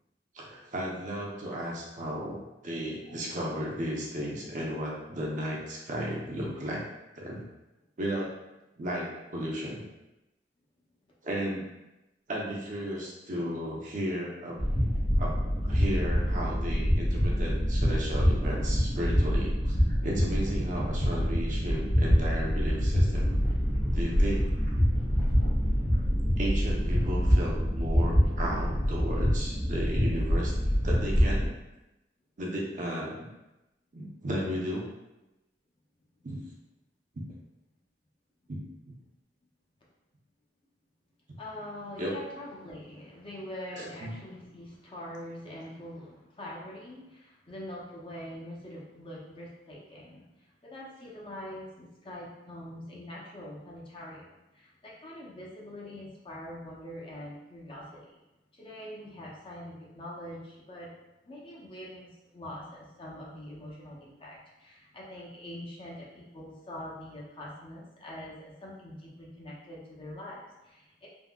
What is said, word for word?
I'd love to ask how they discovered these things and what the night sky looked like then without light pollution. And I'd be curious to hear uh, uh, hear how they interpreted celestial events spiritually. It's amazing how astronomy shaped entire belief system. Do you think ancient people felt more awe towards the universe that they can that they, uh, than we do? Uh, Yep. yeah, probably. They would actually see stars in full clarity. The Milky Way must have looked breathtaking. Without city lights, the sky becomes a natural planetarium. That kind of visibility inspired wonder and curiosity. Today, we have scientific knowledge, but maybe we've s- lost uh, some of the emotional impact. I think ancient people saw the cosmos as something deeply connected to their lives.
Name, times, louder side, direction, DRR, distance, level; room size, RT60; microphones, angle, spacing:
voice 1, 0.3-2.4 2.6-6.8 7.2-7.4 8.0-8.3 8.8-9.8 11.2-11.6 12.3-14.6 15.2-23.3 23.9-24.4 26.4-30.5 30.8-31.5 32.4-33.3 33.9-34.8 36.2-36.4 37.2-37.3 38.5-38.6 42.0-42.1 43.7-44.1, equal, 45° right, -3 dB, 0.6 m, -34 dB
sound 1, 14.6-31.5, equal, 75° left, 1.0 m, -26 dB
voice 2, 41.4-58.2 58.5-60.9 61.2-71.1, left 1 dB, 30° left, -4 dB, 0.6 m, -44 dB
3.5 x 2.0 x 2.2 m, 0.96 s
head